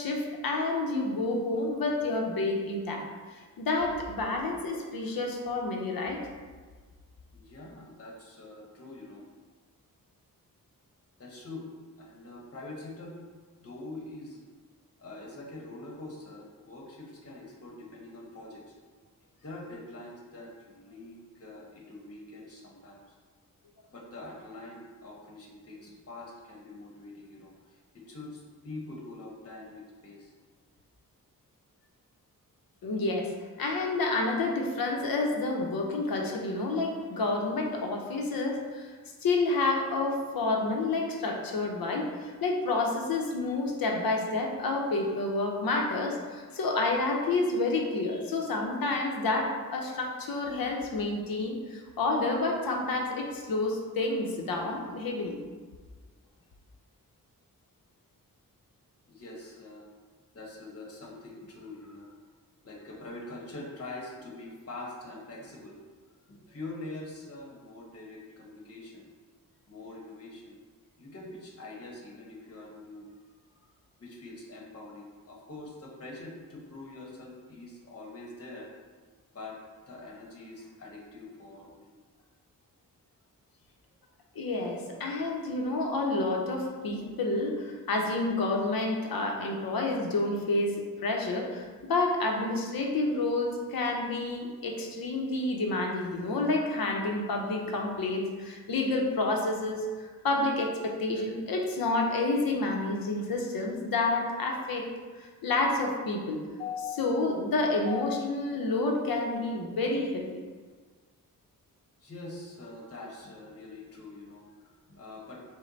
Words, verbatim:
shift and you go home with your brain intact. That balance is precious for many, right? Yeah, that's uh, true, you know. That's true. And uh, private sector, though, is uh, is like a roller coaster. Work shifts can explode depending on projects. There are deadlines that leak uh, into weekends sometimes, but the adrenaline of finishing things fast can be motivating. You know, it suits people who love dynamic space. Yes, and another difference is the working culture. You know, like government offices still have a formal, like structured vibe. Like processes move step by step. A paperwork matters, so hierarchy is very clear. So sometimes that a structure helps maintain order, but sometimes it slows things down heavily. Yes, uh, that's uh, that's something true. You know, like a private culture tries to be fast and flexible. Fewer layers, uh, more direct communication, more innovation. You can pitch ideas even if you are new, which feels empowering. Of course, the pressure to prove yourself is always there, but the energy is addictive for me. Yes, and you know, a lot of people assume government uh, employees don't face pressure, but administrative roles can be extremely demanding, you know, like handling public complaints, legal processes, public expectation. It's not easy managing systems that affect lakhs of people. So the emotional load can be very heavy. Yes, uh, that's uh, really true, you know. Uh, but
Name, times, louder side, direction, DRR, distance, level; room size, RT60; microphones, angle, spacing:
voice 1, 0.0-3.0 3.3-6.2 32.8-33.3 33.6-38.9 39.2-55.4 84.4-104.9 105.2-110.3, left 2 dB, 90° left, 1 dB, 0.7 m, -29 dB
voice 2, 7.3-9.3 11.2-13.2 13.6-14.5 15.0-18.7 19.4-23.0 23.9-30.3 59.1-59.9 60.3-62.1 62.6-65.8 66.3-69.1 69.7-70.6 71.0-73.1 73.5-73.7 74.0-78.7 79.3-82.0 112.0-115.4, left 2 dB, 45° left, -2 dB, 1.0 m, -44 dB
5.1 x 2.2 x 3.9 m, 1.5 s
wide cardioid pair, 100°, 34 cm